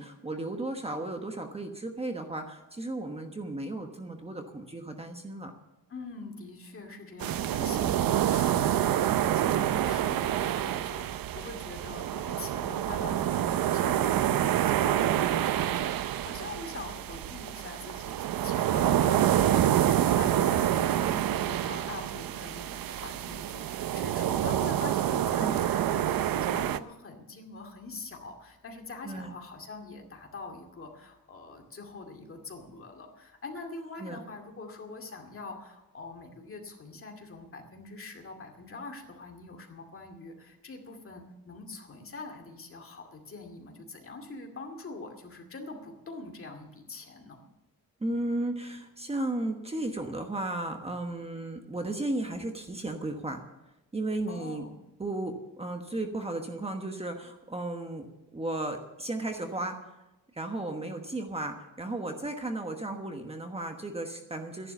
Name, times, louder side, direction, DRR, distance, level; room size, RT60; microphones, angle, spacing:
voice 1, 0.0-5.5 9.2-9.6 21.1-21.5 25.4-25.7 29.0-29.3 34.0-34.2 48.0-53.4 53.9-54.7 55.0-58.1 58.3-59.9 60.3-64.7, right 2 dB, 15° right, 4 dB, 1.2 m, -35 dB
voice 2, 5.9-47.4 54.3-54.8, left 3 dB, 40° left, 3 dB, 2.3 m, -44 dB
sound 1, 7.2-26.8, right 11 dB, 85° right, 0.7 m, -27 dB
13.0 x 11.0 x 7.1 m, 0.97 s
wide cardioid pair, 155°, 34 cm